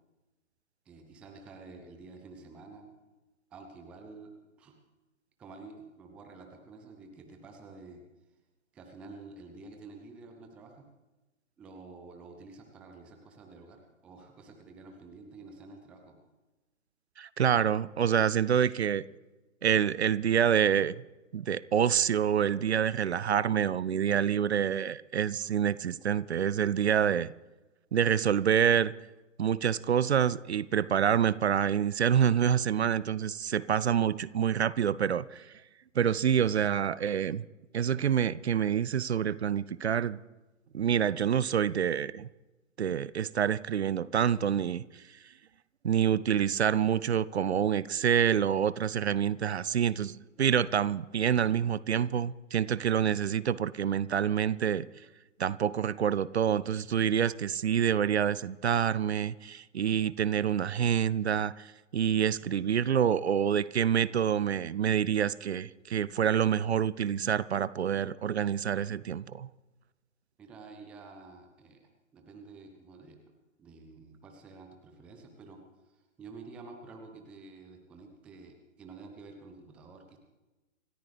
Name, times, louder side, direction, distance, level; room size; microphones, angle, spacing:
voice 1, 0.9-2.9 3.5-4.7 5.4-8.0 8.7-10.9 11.6-16.2 70.4-73.2 73.6-75.6 75.9-80.2, right 3 dB, 5° right, 0.5 m, -50 dB
voice 2, 17.2-19.0 19.6-21.0 21.3-27.3 27.9-28.9 29.4-35.5 35.9-37.4 37.7-40.2 40.7-42.3 42.8-45.0 45.8-54.9 55.4-69.5, right 8 dB, 55° right, 0.6 m, -27 dB
27.0 x 13.5 x 3.4 m
figure-of-eight pair, 125°, 39 cm